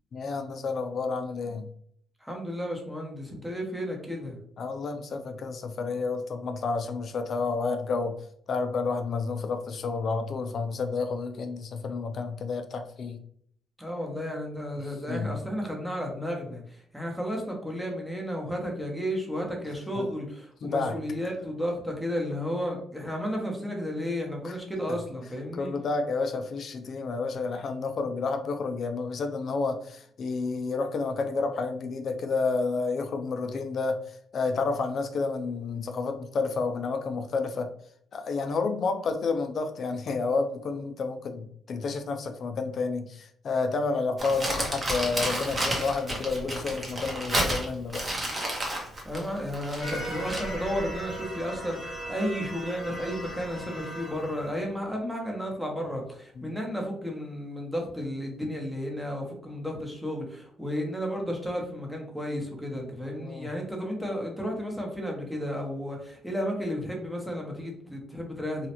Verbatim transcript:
ايه يا هندسة، الأخبار عامل ايه؟ الحمد لله يا باشمهندس، انت ايه فينك كده؟ أنا والله مسافر كده سفرية، قلت طب ما أطلع عشان شوية هوا وأغير جو. تعرف بقى الواحد مزنوق في ضغط الشغل على طول، فمصدق ياخد ويك إند يسافر له مكان كده يرتاح فيه. اه والله يعني ده, ده, ده احنا اصل احنا خدناه على دماغنا. احنا خلصنا الكليه من هنا، وهاتك يا جيش وهاتك يا شغل دعك. ومسؤوليات وضغطه كده، اللي هو احنا عملنا في نفسنا كده ليه؟ احنا ما كناش كده اصلا، فاهمني؟ كله دعك يا باشا، مفيش شتيمة يا باشا. احنا بنخرج، الواحد بيخرج يعني ما بيصدق إن هو يروح كده مكان يجرب حاجات جديدة كده، يخرج من الروتين ده. آه، يتعرف على الناس كده من ثقافات مختلفة أو من أماكن مختلفة. آه، يعني هروب مؤقت كده من الضغط يعني أوقات بيكون أنت ممكن تكتشف نفسك في مكان تاني. آه، تعمل علاقات، ممكن حتى ربنا يكرم واحد كده ويجيله شغل في مكان مش جاي منه بقى. انا ما يعني انا كنت اصلا بدور ان انا اشوف لي اصلا اي شغلانه في اي مكان اسافر فيه بره. اي ما- اهم حاجه ان انا اطلع بره، من ان انا افك من من ضغط الدنيا اللي هنا، وافك من ضغط الشغل، وان انا برضه اشتغل في مكان كويس وكده، انت فاهمني؟ يعني انت طب انت انت رحت مثلا فين قبل كده؟ او ايه الاماكن اللي بتحب مثلا لما تيجي ت- تحب تريح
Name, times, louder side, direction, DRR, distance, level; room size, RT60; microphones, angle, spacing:
voice 1, 0.1-1.7 4.6-8.2 8.5-13.2 15.1-15.3 19.9-20.1 20.6-21.0 24.4-24.6 25.5-37.7 38.1-48.0 49.9-50.0 56.4-56.5 63.2-63.5, left 4 dB, 55° left, 7 dB, 0.4 m, -30 dB
voice 2, 2.2-4.4 13.8-25.7 49.0-68.7, equal, ahead, 0 dB, 0.9 m, -33 dB
Crumpling crinkling, 44.2-50.5, right 1 dB, 25° right, 0.9 m, -31 dB
sound 1, 49.8-55.3, right 1 dB, 30° left, 1.1 m, -38 dB
3.1 x 2.4 x 2.9 m, 0.63 s
cardioid pair, 90°, 0 cm